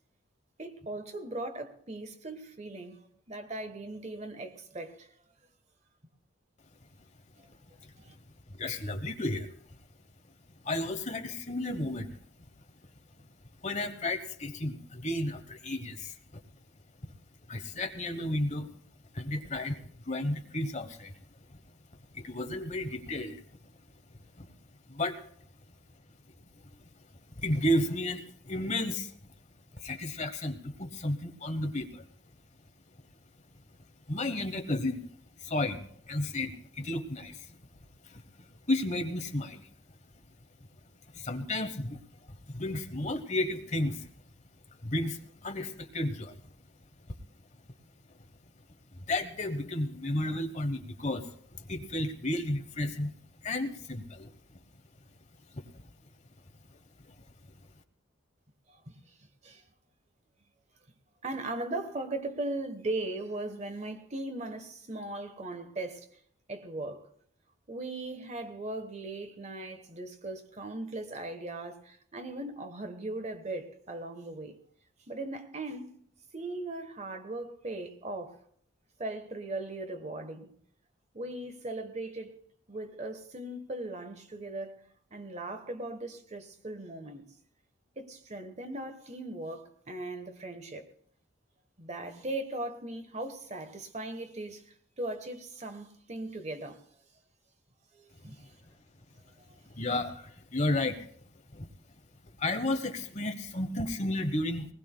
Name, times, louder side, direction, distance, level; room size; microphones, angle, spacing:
voice 1, 0.6-5.1 7.4-7.6 8.0-8.1 58.7-58.9 59.4-59.6 61.2-66.1 66.5-67.1 67.7-74.6 75.1-75.9 76.3-78.4 79.0-80.5 81.1-82.3 82.7-84.8 85.1-87.3 88.0-90.9 91.8-96.8 97.9-98.5 99.4-99.6, right 2 dB, 35° right, 1.1 m, -38 dB
voice 2, 8.5-9.5 10.6-12.2 13.6-16.1 17.0-17.1 17.5-18.7 19.1-21.1 21.5-21.6 22.1-23.4 24.4-24.5 24.9-25.2 27.4-29.1 29.8-32.0 34.1-35.0 35.4-37.6 38.0-38.2 38.7-39.7 41.1-42.0 42.3-44.1 44.8-46.3 49.1-51.3 51.6-53.1 53.4-54.3 55.5-55.7 99.7-101.1 101.5-101.7 102.4-104.7, left 1 dB, 35° left, 1.1 m, -32 dB
21.0 x 19.5 x 2.2 m
head